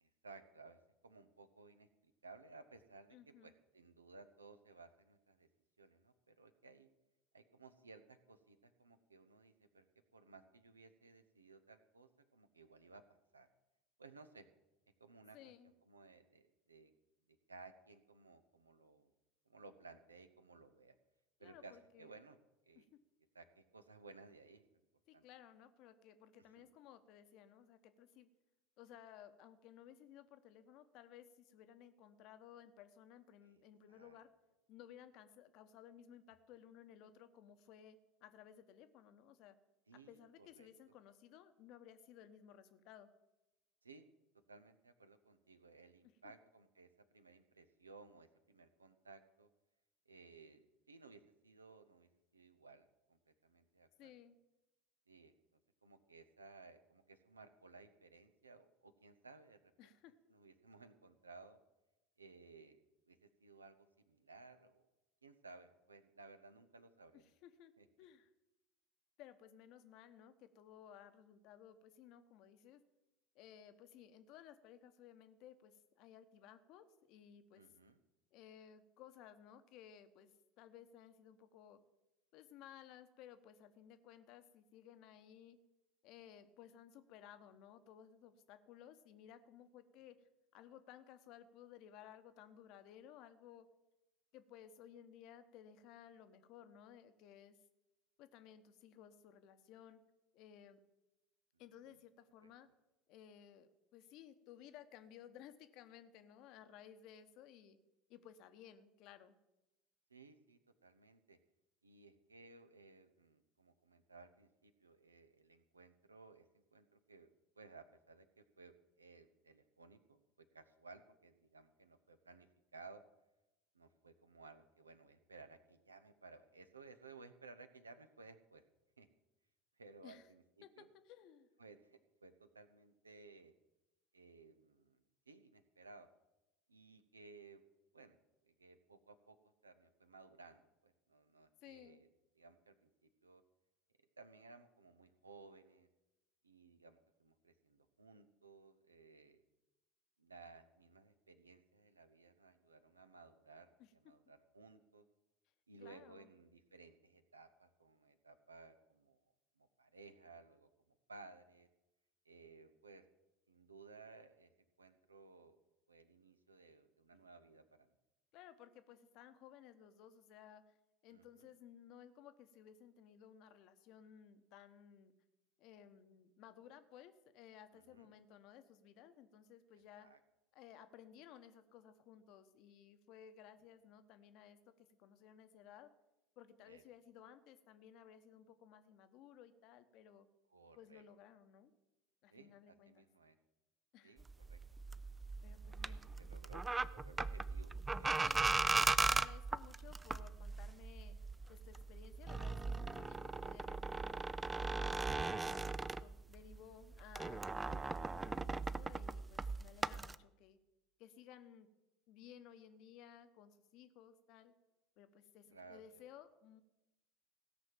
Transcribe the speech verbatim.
Exacto, a veces como un poco inexplicable, a pesar de que, Ujú. pues, sin duda todo se basa en nuestras decisiones, ¿no? Pero es que hay hay como ciertas cositas como que uno dice: "Pero es que por más que yo hubiese decidido tal cosa, como que igual iba a pasar". Pues no sé, es como una Sí. cuestión como de de de de cada quien como como lo como lo plantea y como lo vea. Pero el Claro, caso es que, porque bueno, que que saques cosas buenas de ahí, lo Sí, importante. claro, ¿no? Pero que porque también es Ujú. como te decía, ¿no? O sea, ¿qué tal si o sea, aunque no hubiese sido por teléfono, tal vez si se hubieran encontrado en persona en prim en primer lugar, Exacto. no hubieran cansa causado el mismo impacto el uno en el otro como fue a través de teléfono, ¿no? O sea, a Sí, pesar de que se hubiesen correcto. conocido, no habría sido el mismo resultado. Sí, totalmente de acuerdo contigo. El impacto, como que esa primera impresión o ese primer contacto, eh, sí, no hubiese sido no hubiese sido igual, completamente de acuerdo. Sí. Sí, entonces como que esa como que eso marcó la diferencia, o o quién sabe, de repente, si nos hubiésemos encontrado, eh, hubiese sido algo similar o quién sabe. Pues, la verdad nunca lo sabremos. Pero, pues, menos mal, ¿no? Que todo ha resultado, pues sí, ¿no? Como dices, eh, pues sí, en todas las parejas, obviamente, pues, hay altibajos y, pues, Ujú. eh, cosas, ¿no? Que, pues, tal vez hayan sido un poco, pues, malas, pero, pues, al fin de cuentas, si siguen ahí, eh, pues, han superado, ¿no? Todos esos obstáculos, y mira cómo fue que algo tan casual pudo derivar a algo tan duradero, algo que, pues, hoy en día te deja lo mejor, ¿no? Eh, que es, pues, también tus hijos, su relación, eh, entonces, de Ujú, cierta forma, correcto. eh, pues sí, tu vida cambió drásticamente, ¿no? A raíz de eso y y, pues, a bien, claro. Sí, sí, totalmente. Y es que, eh, mm, como comentaba al principio, eh, el encuentro ese encuentro que, pues, a pesar de que fue, eh, telefónico, fue casual, porque digamos que no fue planificado, no fue como algo que, bueno, voy a esperar a que llame para eso eso de voy a esperar a que llame fue después. Pero al principio fue fue totalmente, em, sí, inesperado. Y que, bueno, eh, que poco a poco también fue madurando, pues, no no es Sí. que, digamos que al principio, eh, también éramos como muy jóvenes y digamos que fuimos creciendo juntos, eh, las mismas experiencias de la vida nos ayudaron a madurar y a madurar juntos, y luego Claro. en diferentes etapas, con etapa como como pareja, luego como padres, eh, pues, sin duda, ese encuentro fue el inicio de de una nueva vida para mí. Claro, porque, pues, estaban jóvenes los dos, o sea, Ujú. entonces no es como que si hubiesen tenido una relación tan, em, madura, pues, eh, hasta ese Ujú. momento, ¿no? De sus vidas. Entonces, pues, ya, Exacto. eh, aprendieron esas cosas juntos y fue gracias, ¿no? También a esto que se conocieron a esa edad, porque tal vez si hubiera Eso. sido antes, también habría sido un poco más inmaduro y tal, pero, pues, lo Correcto. lograron, ¿no? A Sí, final de así cuentas. mismo es. Sí, correcto. Pero, pues, mira Eso es lo que eso fue lo que vivimos. Te agradezco mucho por contarme, pues, tu experiencia, la verdad es que es muy bonito poder escuchar cómo todo esto derivó a esto y, pues, me alegra mucho que que sigan bien hoy en día con sus hijos, tal, pero, pues, eso, te Gracias. deseo, mm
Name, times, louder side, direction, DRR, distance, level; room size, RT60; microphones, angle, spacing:
voice 1, 0.0-5.5 5.8-6.9 7.3-9.9 10.1-13.0 13.3-13.5 14.0-14.5 15.0-16.9 17.3-19.1 19.5-20.9 21.4-22.4 22.6-22.9 23.3-24.8 25.1-25.3 26.6-26.7 33.4-33.6 33.9-34.2 39.9-40.7 43.8-44.1 44.5-49.5 50.1-54.1 55.1-55.3 55.8-59.9 60.3-61.6 62.2-64.9 65.2-67.3 67.8-67.9 77.5-78.0 101.9-102.0 102.4-102.5 110.1-111.4 111.8-123.0 123.7-128.6 129.0-129.1 129.8-130.9 131.6-133.5 134.1-136.1 136.7-137.6 137.9-138.2 138.4-139.4 139.6-142.1 142.4-143.4 144.2-145.9 146.4-149.4 150.2-155.0 155.7-159.2 159.6-161.7 162.2-163.0 163.5-164.5 164.8-165.6 165.9-167.9 171.1-171.5 177.7-178.1 180.0-180.2 186.6-186.8 190.5-191.0 192.3-193.4 194.0-194.6 195.7-197.7 198.0-198.1 215.5-216.0, right 3 dB, 80° right, 11 dB, 0.7 m, -59 dB
voice 2, 3.1-3.5 15.3-15.7 21.4-22.1 22.7-22.9 25.1-28.3 28.8-34.3 34.7-39.6 39.9-43.1 46.0-46.1 54.0-54.4 59.8-60.2 67.1-67.7 68.0-68.3 69.2-72.8 73.3-77.6 78.3-80.3 80.6-81.8 82.3-85.6 86.0-90.2 90.5-93.7 94.3-97.6 98.2-100.0 100.3-100.8 101.6-102.7 103.1-107.8 108.1-109.4 130.0-130.2 130.6-131.5 141.6-142.0 153.8-153.9 155.8-156.3 168.3-170.8 171.0-175.1 175.6-180.1 180.5-185.9 186.4-190.3 190.7-191.7 192.2-193.1 193.9-194.2 195.4-196.1 198.2-198.6 199.1-201.2 201.5-204.2 204.6-210.6 211.0-211.7 212.1-214.5 215.0-216.6, left 9 dB, 50° left, 11 dB, 0.9 m, -58 dB
sound 1, 194.2-206.6 206.8-210.1, right 3 dB, 15° right, 0.4 m, -38 dB
16.5 x 6.1 x 7.4 m, 0.97 s
figure-of-eight pair, 65°, 0 cm